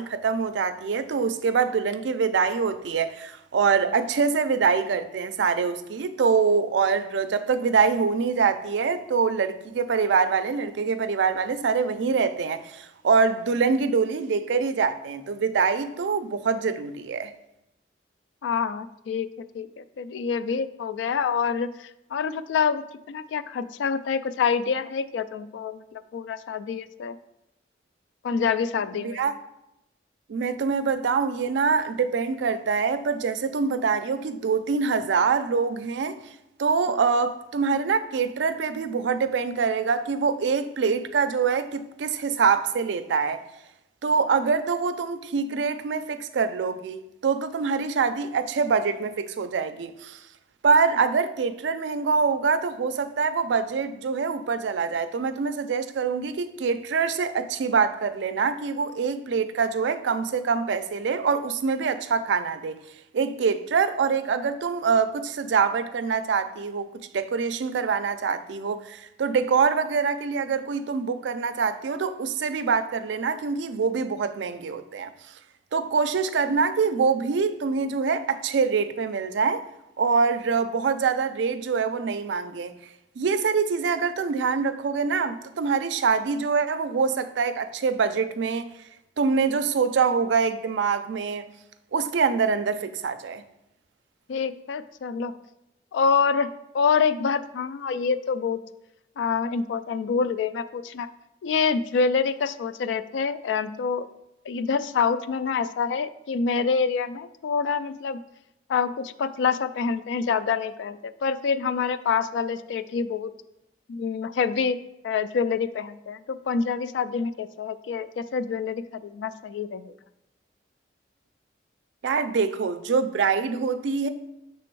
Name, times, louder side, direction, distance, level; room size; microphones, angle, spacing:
voice 1, 0.0-17.3 28.9-29.3 30.3-36.2 36.6-43.4 44.0-50.2 50.6-62.8 63.1-75.1 75.7-79.6 80.0-82.7 83.2-88.7 89.2-91.5 91.9-93.4 122.0-124.1, right 5 dB, 85° right, 0.4 m, -24 dB
voice 2, 18.4-27.2 28.2-29.2 94.3-95.3 95.9-96.5 96.7-98.6 99.2-101.1 101.4-104.1 104.5-108.2 108.7-113.3 113.9-114.8 115.0-119.9, left 5 dB, 90° left, 0.3 m, -26 dB
5.9 x 3.5 x 4.5 m
head